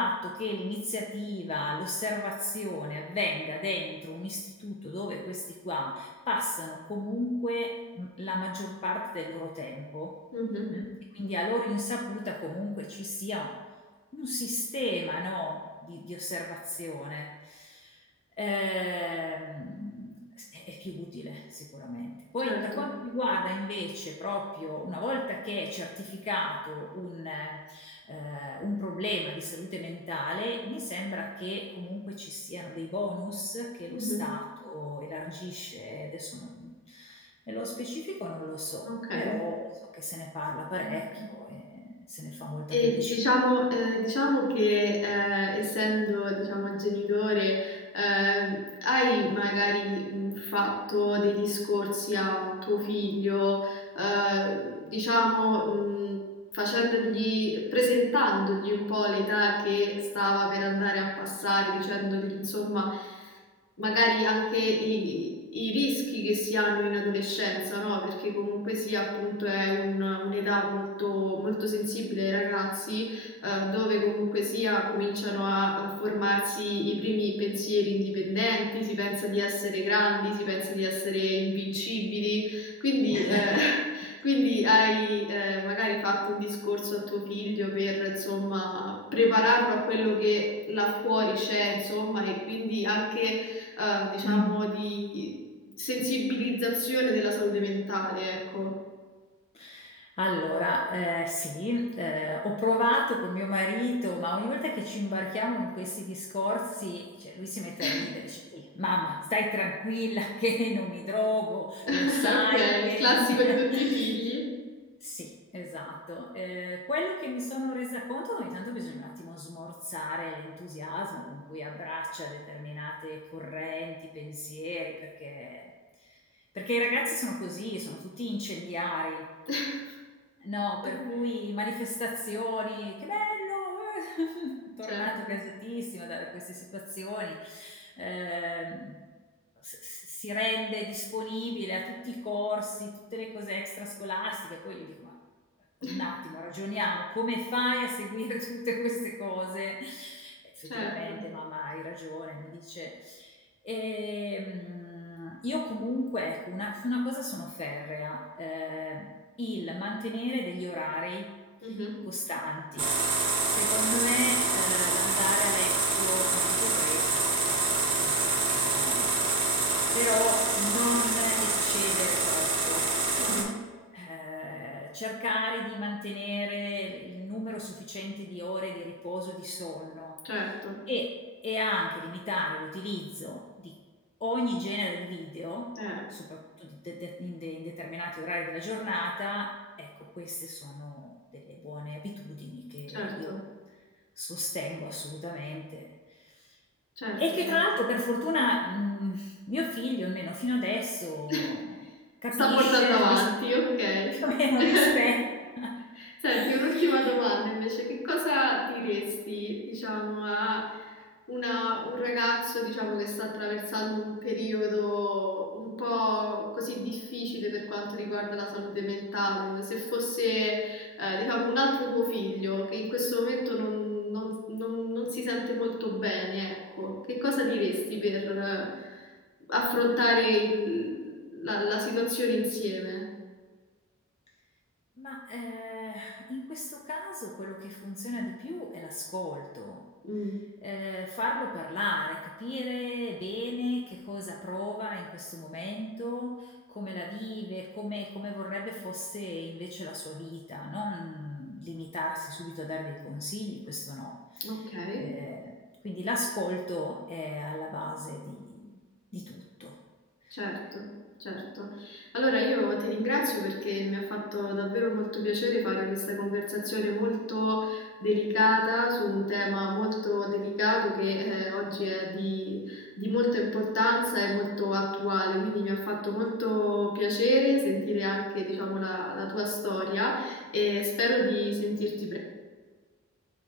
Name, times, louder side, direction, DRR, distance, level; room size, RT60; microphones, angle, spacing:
voice 1, 0.0-10.1 10.7-13.5 14.1-18.0 18.4-38.9 39.1-39.7 39.9-43.4 83.1-83.6 94.2-94.6 99.5-114.1 115.0-125.6 126.0-126.2 126.5-129.2 130.4-139.0 139.6-145.1 145.9-153.4 153.6-159.1 159.4-161.3 161.6-169.6 169.9-172.8 173.9-180.1 180.9-181.1 181.4-183.7 184.2-185.7 186.1-189.5 189.8-189.9 190.1-193.3 194.2-196.6 197.2-201.6 202.2-203.2 204.1-205.1 205.6-205.7 206.3-207.2 235.0-239.8 240.2-240.3 240.6-255.5 255.8-258.7 259.1-259.8 260.2-260.4, left 1 dB, 30° left, 0 dB, 0.4 m, -34 dB
voice 2, 10.3-10.7 22.4-22.8 33.9-34.2 38.8-39.4 40.7-40.9 42.7-56.2 56.5-63.3 63.8-95.3 95.8-98.7 107.8-108.0 111.9-114.5 129.5-130.0 130.8-130.9 134.9-135.4 145.8-146.0 150.7-151.2 161.6-161.9 173.2-173.5 180.2-180.8 185.7-186.1 192.9-193.4 197.0-197.2 197.5-197.6 201.3-201.5 202.4-204.1 204.6-204.9 206.0-210.9 211.3-229.1 229.5-233.0 240.0-240.3 254.4-255.1 260.3-260.8 261.2-282.2, left 1 dB, 80° left, -1 dB, 1.4 m, -28 dB
sound 1, 162.8-173.4, right 3 dB, 25° right, 1.0 m, -26 dB
4.9 x 3.5 x 5.5 m, 1.4 s
head